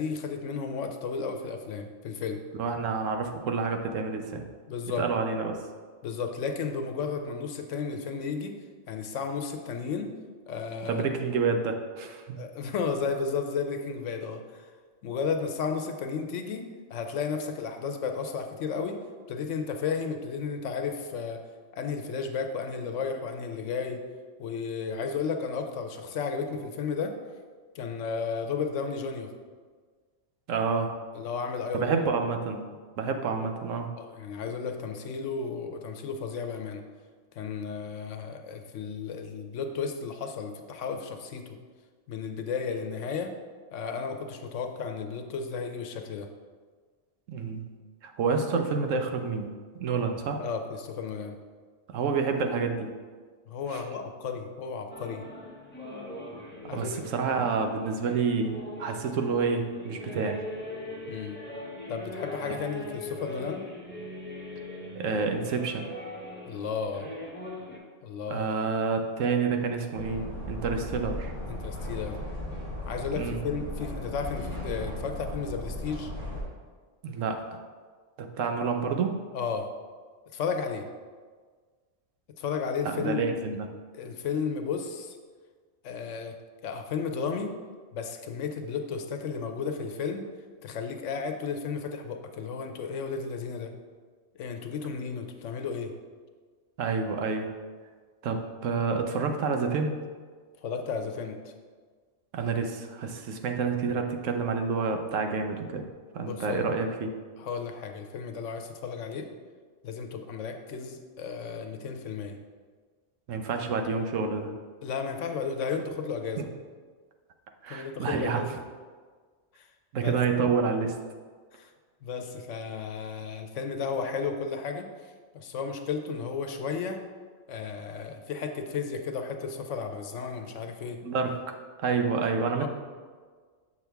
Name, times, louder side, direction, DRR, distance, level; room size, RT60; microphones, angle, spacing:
voice 1, 0.0-2.4 4.7-5.1 6.0-8.6 8.9-10.1 10.5-11.1 12.4-14.6 15.0-19.0 19.3-21.4 21.7-24.0 24.4-27.1 27.8-29.3 31.1-32.1 34.0-36.8 37.4-41.6 42.1-43.3 43.7-46.3 50.4-51.4 53.5-55.2 56.7-57.0 61.1-61.4 61.9-63.6 66.5-67.1 68.0-68.5 71.5-72.2 72.9-76.1 79.3-79.7 80.3-80.9 82.4-83.3 83.9-85.2 85.8-86.3 86.6-87.5 87.9-90.2 90.6-93.7 94.4-95.9 100.6-101.4 106.2-106.7 107.4-109.3 109.8-112.4 114.8-116.5 117.7-118.5 119.6-119.7 120.0-120.1 121.5-121.7 122.0-127.0 127.5-131.0 132.6-132.7, left 5 dB, 75° left, 6 dB, 1.0 m, -33 dB
voice 2, 2.5-4.4 5.0-5.6 10.9-12.4 30.5-31.0 31.7-32.7 33.0-33.9 47.3-47.7 48.0-50.4 51.9-52.9 53.7-53.8 56.7-60.4 65.0-65.9 68.3-71.3 73.2-73.4 77.0-77.6 78.2-79.2 82.8-83.7 96.8-97.5 98.2-100.0 102.3-105.8 106.1-107.1 113.3-114.5 116.4-116.5 117.6-118.4 119.9-121.0 131.0-132.7, right 5 dB, 80° right, 5 dB, 1.1 m, -29 dB
sound 1, 54.9-67.8, left 2 dB, 10° left, 0.9 m, -40 dB
sound 2, 69.9-76.4, left 1 dB, 40° right, 2.5 m, -36 dB
7.0 x 6.1 x 3.4 m, 1.5 s
omnidirectional pair, 1.3 m